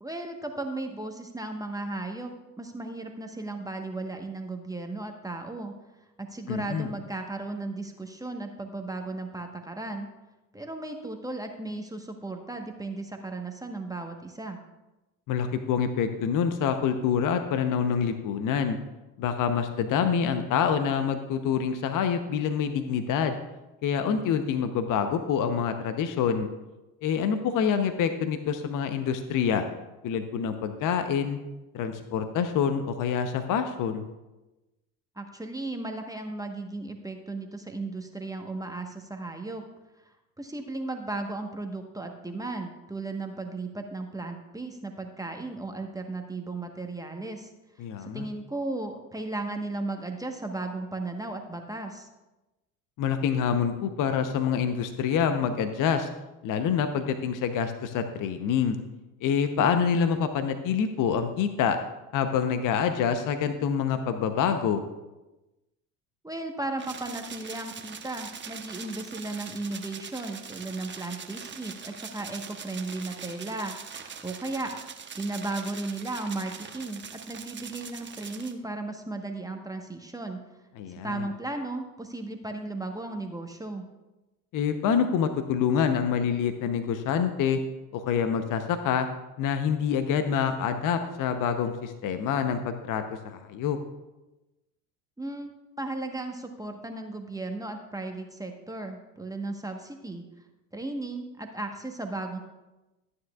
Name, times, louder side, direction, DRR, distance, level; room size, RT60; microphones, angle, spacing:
voice 1, 0.0-5.7 6.2-10.1 10.5-14.6 35.2-39.6 40.4-47.5 48.0-52.1 66.2-80.4 80.9-83.9 95.2-95.5 95.8-100.2 100.7-102.4, right 2 dB, 10° right, 4 dB, 1.2 m, -35 dB
voice 2, 6.5-6.9 15.3-18.8 19.2-23.4 23.8-26.5 27.0-29.6 30.0-31.4 31.7-34.1 47.8-48.3 53.0-56.1 56.4-58.8 59.2-61.8 62.1-64.8 80.8-81.3 84.5-87.6 87.9-89.1 89.4-93.8, left 7 dB, 45° left, 8 dB, 0.9 m, -26 dB
sound 1, 66.8-78.5, right 6 dB, 25° right, 1.0 m, -42 dB
14.0 x 9.5 x 2.4 m, 1.0 s
hypercardioid pair, 70°, 43 cm